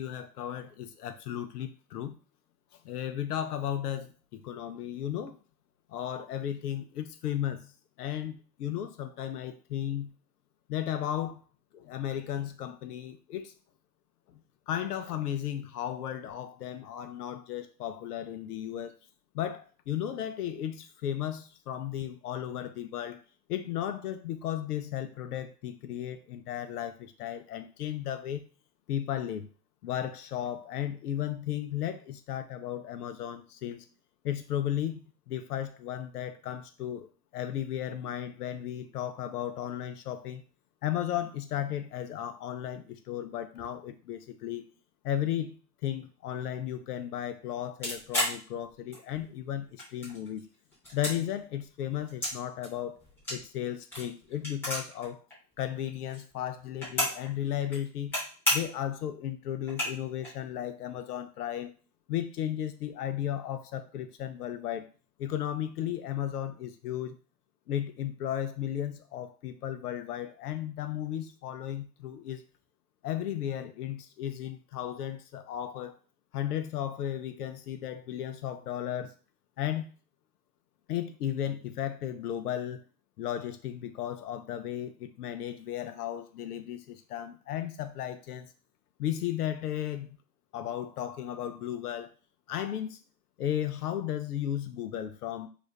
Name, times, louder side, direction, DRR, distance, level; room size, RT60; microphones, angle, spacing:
voice 1, 0.0-2.2 2.8-5.4 5.9-7.7 8.0-10.1 10.7-11.4 11.7-13.5 14.3-14.4 14.7-18.9 19.3-23.2 23.5-28.5 28.9-29.5 29.8-33.9 34.2-35.0 35.3-37.1 37.3-40.4 40.8-44.6 45.0-50.4 50.9-53.0 53.3-55.2 55.6-58.2 58.5-61.7 62.1-64.9 65.2-67.2 67.7-72.4 73.0-76.0 76.3-79.1 79.6-79.9 80.9-82.8 83.2-88.5 89.0-90.1 90.5-92.1 92.5-93.0 93.4-95.5, left 11 dB, 65° left, 9 dB, 0.5 m, -35 dB
sound 1, 47.8-49.3 49.6-50.4 50.7-52.4 52.6-55.0 55.3-55.4 55.6-57.3 57.6-58.2 58.4-58.9 59.3-59.4 59.6-60.3, left 1 dB, 5° left, 0.5 m, -32 dB
2.5 x 2.2 x 2.2 m, 0.38 s
hypercardioid pair, 110°, 50 cm